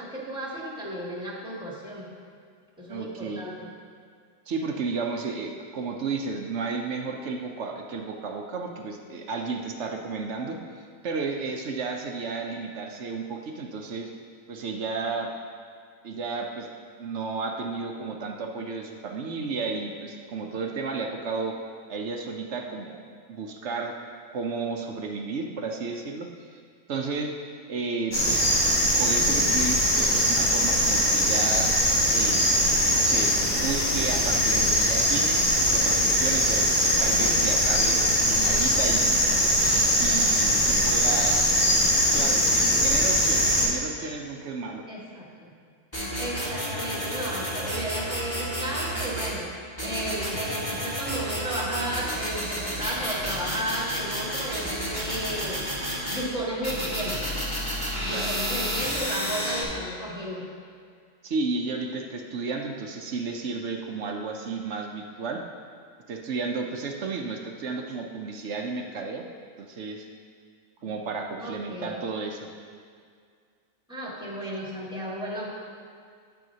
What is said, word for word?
Ok. Sí, porque digamos, eh, como tú dices, no hay mejor que el boca, que el boca a boca, porque pues eh, alguien te está recomendando, pero eh, eso ya sería limitarse un poquito, entonces, pues ella, ella pues no ha tenido como tanto apoyo de su familia y pues como todo el tema le ha tocado a ella solita como buscar cómo sobrevivir, por así decirlo. Entonces, eh, pues con eso que tú me dices, pues es una forma como que ella, eh, no sé, busque aparte de lo que ya tiene, otras opciones, o tal vez se le acabe ahorita y, y, y pueda, claro, tener opciones, tener opciones nunca es malo. Exacto. Exactamente, no, porque claro que bueno, eh, entonces cuando uno trabaja en su casa o trabaja en otro, eh, dispones de tiempo, dispones Claro. de tiempo, tampoco de tiempo ajeno. Sí, y ella ahorita está estudiando, entonces sí le sirve como algo así más virtual. Está estudiando, pues esto mismo, está estudiando como publicidad y mercadeo, entonces como para Ok. complementar todo eso. Ah, qué bueno, Santiago. Bueno,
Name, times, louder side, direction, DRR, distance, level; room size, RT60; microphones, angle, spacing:
voice 1, 0.0-2.1 2.8-3.7 40.4-41.3 44.9-45.5 46.2-55.8 56.1-57.3 58.0-60.4 71.4-72.0 73.9-75.7, right 1 dB, 5° right, -5 dB, 1.7 m, -34 dB
voice 2, 2.9-3.4 4.5-14.1 14.5-15.3 16.0-16.7 17.0-21.6 21.9-23.0 23.3-23.9 24.3-26.6 26.9-27.3 27.7-28.4 28.9-31.7 32.1-32.4 32.9-39.2 39.9-41.4 42.1-44.8 58.1-58.3 61.2-65.4 66.1-69.2 69.6-70.1 70.8-72.5, right 4 dB, 65° right, 2 dB, 0.9 m, -33 dB
sound 1, 28.1-43.7, equal, 65° left, 2.0 m, -22 dB
sound 2, 45.9-49.4 49.8-56.2 56.6-59.6, equal, 15° left, 1.6 m, -31 dB
9.8 x 9.1 x 2.8 m, 2.1 s
omnidirectional pair, 1.4 m